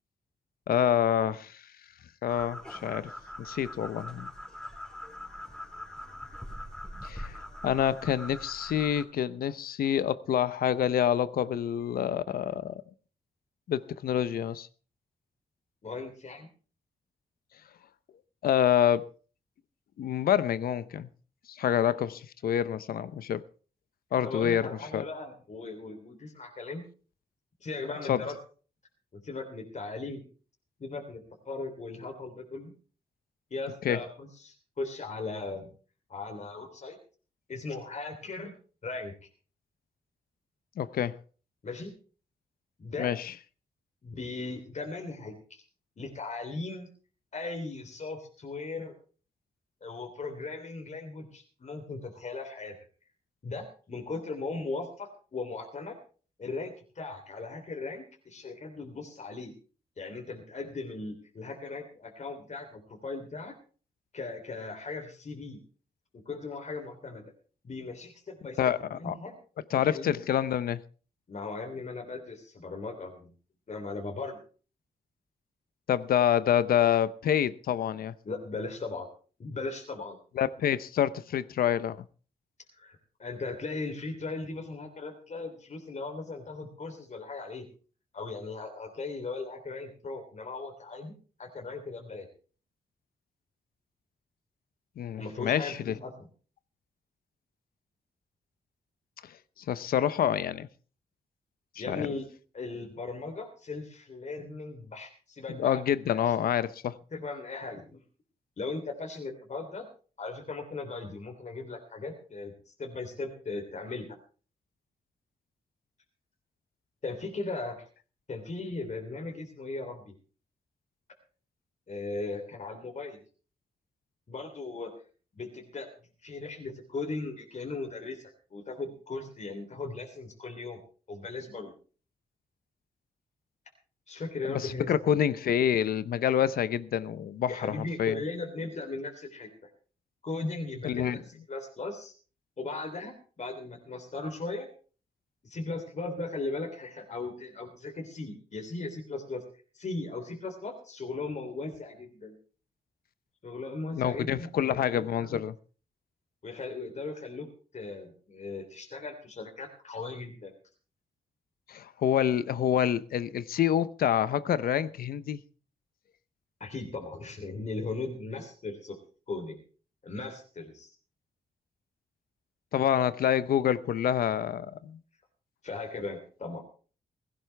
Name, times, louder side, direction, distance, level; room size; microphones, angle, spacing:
voice 1, 0.7-1.6 2.2-3.1 3.4-4.3 7.0-12.8 13.7-14.7 18.4-19.0 20.0-21.1 21.5-23.4 24.1-25.0 28.1-28.2 33.8-34.0 40.8-41.2 43.0-43.3 68.6-69.2 69.7-70.8 75.9-78.1 80.4-82.0 95.0-96.0 99.2-99.3 99.7-100.7 101.9-102.1 105.6-107.0 134.5-138.2 140.8-141.2 153.9-155.5 161.7-165.4 172.7-175.0, left 10 dB, 85° left, 0.7 m, -27 dB
sound 1, 2.3-9.0, left 1 dB, 5° left, 4.1 m, -42 dB
voice 2, 15.8-16.5 24.2-26.8 27.6-28.3 29.1-30.2 30.8-32.7 33.5-35.7 36.1-37.0 37.5-38.5 38.8-39.1 41.6-41.9 42.8-43.1 44.0-45.6 46.0-46.9 47.3-48.9 49.8-52.7 53.4-56.0 56.4-59.5 60.0-63.5 64.1-65.6 66.2-67.2 67.6-69.3 69.9-70.1 71.3-73.3 73.7-74.4 78.2-79.1 79.4-80.2 82.7-87.6 88.1-91.1 91.4-92.3 95.2-96.3 101.8-102.3 102.5-105.8 106.1-106.2 107.1-108.0 108.6-109.8 110.2-114.2 117.0-117.8 118.3-120.1 121.9-123.2 124.3-124.9 125.3-125.9 126.2-130.8 131.1-131.7 134.1-135.1 137.5-139.5 140.2-142.1 142.6-144.7 145.4-149.4 149.7-152.3 153.4-155.4 156.4-157.5 157.7-160.5 166.6-169.0 169.3-169.6 170.0-170.9 175.6-176.6, left 3 dB, 50° left, 3.2 m, -38 dB
17.0 x 15.5 x 3.4 m
cardioid pair, 65°, 15 cm